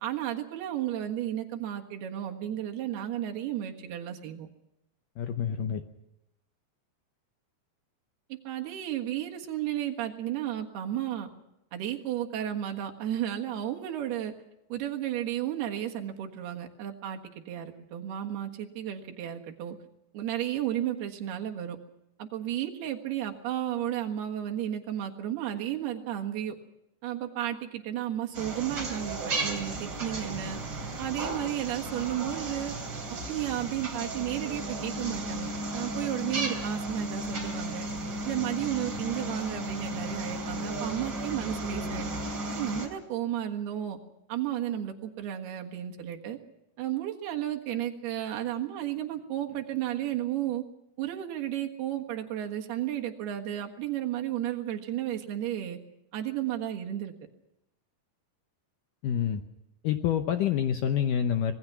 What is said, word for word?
ஆனா, அதுக்குள்ள அவங்கள வந்து இணக்கமா ஆக்கிடணும் அப்படிங்கிறதுல நாங்க நெறைய முயற்சிகள்லாம் செய்வோம். அருமை, அருமை. இப்ப அதே வேறு சூழ்நிலை பார்த்தீங்கன்னா, இப்ப அம்மா அதே கோவக்கார அம்மா தான். அதனால அவங்களோட உறவுகளிடையவும் நெறைய சண்டை போட்டுருவாங்க. அதாவது பாட்டிக்கிட்டயா இருக்கட்டும், மாமா, சித்திகள் கிட்டயா இருக்கட்டும், நெறைய உரிமை பிரச்சனால வரும். அப்போ வீட்ல எப்படி அப்பாவோட அம்மாவ வந்து இணக்கமாக்குறோமோ, அதே மாரி தான் அங்கேயும். அ இப்ப பாட்டிக்கிட்டனா, "அம்மா சோகமா இருக்காங்க பாட்டி, என்ன திட்டுனீங்க என்ன?" அதே மாரி ஏதாவது சொல்லும்போது, "அப்படியா?" அப்படின்னு பாட்டி நேரடியா போய் கேட்க மாட்டாங்க. அ போய் உடனே ஒரு பாசமா ஏதாவது சொல்லிருவாங்க. இல்ல மதிய உணவுக்கு இங்க வாங்க அப்படின்னு எல்லாரையும் அழைப்பாங்க. அப்ப அம்மாக்கே மனசு லேசாயிடும். சரி நம்ம தான் கோவமா இருந்தோம். அம்மா வந்து நம்மள கூப்பிடுறாங்க அப்படின்னு சொல்லிட்டு. அ முடிஞ்ச அளவுக்கு எனக்கு அது அம்மா அதிகமா கோவப்பட்டனாலயோ என்னவோ, உறவுகளிடையே கோவப்படக்கூடாது, சண்டையிடக்கூடாது அப்படிங்கிற மாரி உணர்வுகள் சின்ன வயசுலேருந்தே அதிகமா தான் இருந்திருக்கு. ம். இப்போ பார்த்தீங்கன்னா, நீங்க சொன்னீங்க இந்த மாரி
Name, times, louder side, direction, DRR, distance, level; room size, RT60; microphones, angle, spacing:
voice 1, 0.0-4.5 8.3-11.3 11.7-14.3 14.7-17.2 17.5-19.8 20.1-21.8 22.2-26.6 27.0-30.6 31.0-32.7 33.2-37.9 38.3-42.1 42.6-44.0 44.3-46.4 46.8-50.6 51.0-55.8 56.1-57.1, right 12 dB, 75° right, 3 dB, 3.5 m, -33 dB
voice 2, 5.2-5.8 59.0-59.4 59.8-61.5, left 9 dB, 75° left, 7 dB, 2.1 m, -27 dB
sound 1, 28.3-42.9, right 2 dB, 30° right, 3.6 m, -34 dB
25.5 x 20.0 x 5.9 m, 0.87 s
omnidirectional pair, 4.8 m